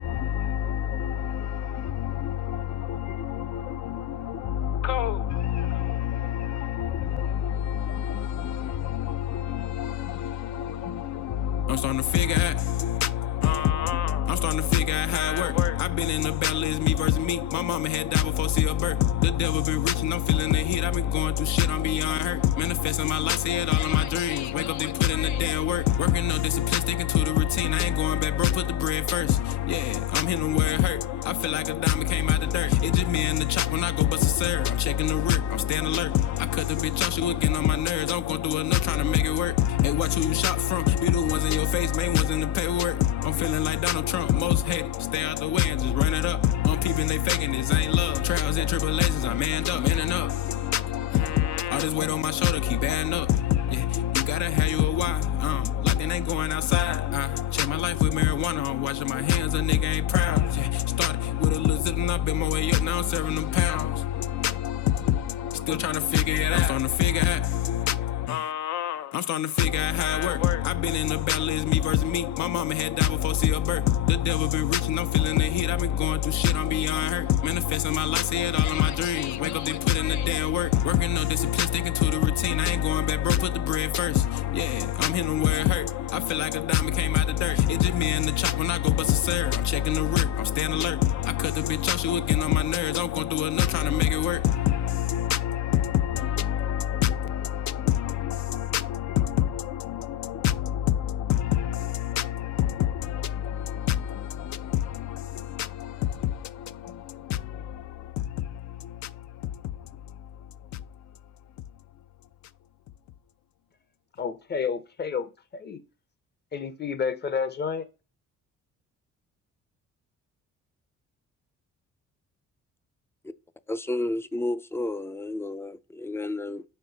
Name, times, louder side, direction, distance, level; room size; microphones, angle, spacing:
voice 1, 0.0-110.8, left 11 dB, 70° left, 0.5 m, -25 dB
sound 1, 32.1-39.5 40.7-40.8 41.0-42.3 43.4-43.7 44.8-44.9 45.5-45.8 46.6-49.0 50.5-51.7, left 7 dB, 90° left, 0.9 m, -49 dB
voice 2, 114.2-115.8 116.5-117.9, left 6 dB, 35° left, 0.7 m, -30 dB
voice 3, 123.7-126.6, left 2 dB, 10° left, 0.3 m, -31 dB
5.6 x 4.5 x 3.9 m
cardioid pair, 90°, 30 cm